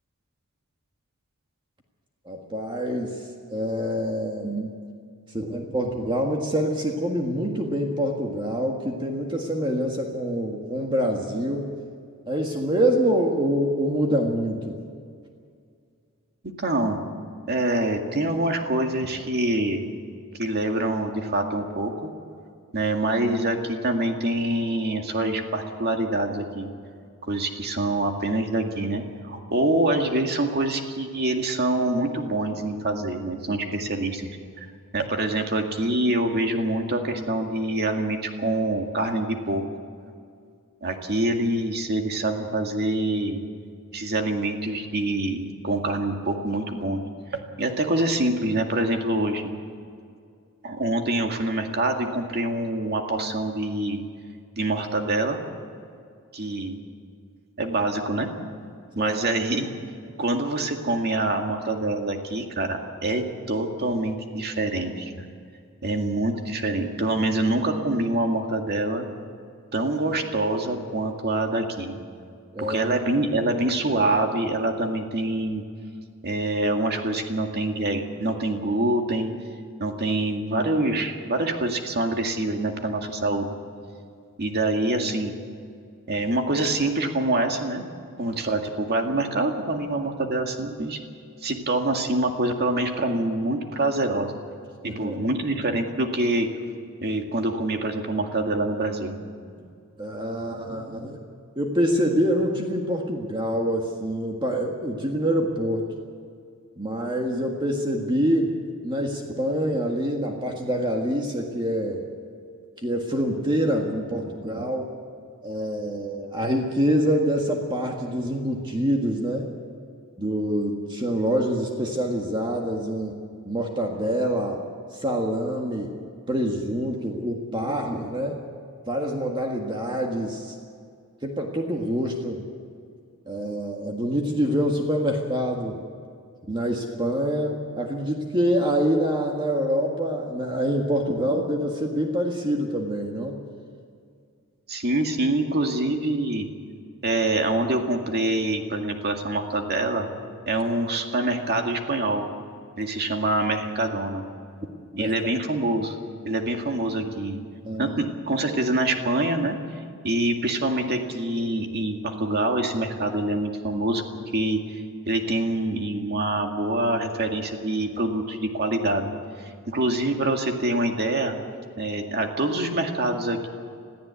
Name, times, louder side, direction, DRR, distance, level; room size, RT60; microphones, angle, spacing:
voice 1, 2.2-3.2 3.5-4.8 5.3-11.7 12.3-14.8 59.0-59.2 72.5-72.8 94.8-95.2 100.0-101.2 101.5-105.8 106.8-108.5 108.8-112.0 112.8-114.9 115.4-119.5 120.2-123.2 123.4-124.6 124.9-125.9 126.3-128.4 128.9-130.6 131.2-132.4 133.3-135.8 136.5-143.4 154.9-155.1 157.0-157.1 157.6-158.0, equal, 20° right, 1 dB, 1.7 m, -26 dB
voice 2, 16.6-17.0 17.5-19.8 20.4-22.1 22.7-26.7 27.2-34.4 34.9-39.7 40.8-43.4 43.9-47.0 47.6-49.5 50.6-54.0 54.6-55.4 56.3-56.8 57.6-58.3 58.9-59.7 60.2-65.3 65.8-69.0 69.7-71.9 72.6-75.6 76.2-79.3 79.8-83.6 84.4-85.3 86.1-87.8 88.2-91.0 91.4-94.4 94.8-96.5 97.0-99.2 144.7-146.5 147.0-150.1 150.5-152.2 152.8-154.2 155.0-156.0 156.2-157.4 157.8-159.6 160.0-164.0 164.3-169.1 169.4-171.3 171.8-173.5, right 2 dB, 45° right, 3 dB, 2.1 m, -25 dB
21.5 x 14.5 x 8.3 m, 2.2 s
head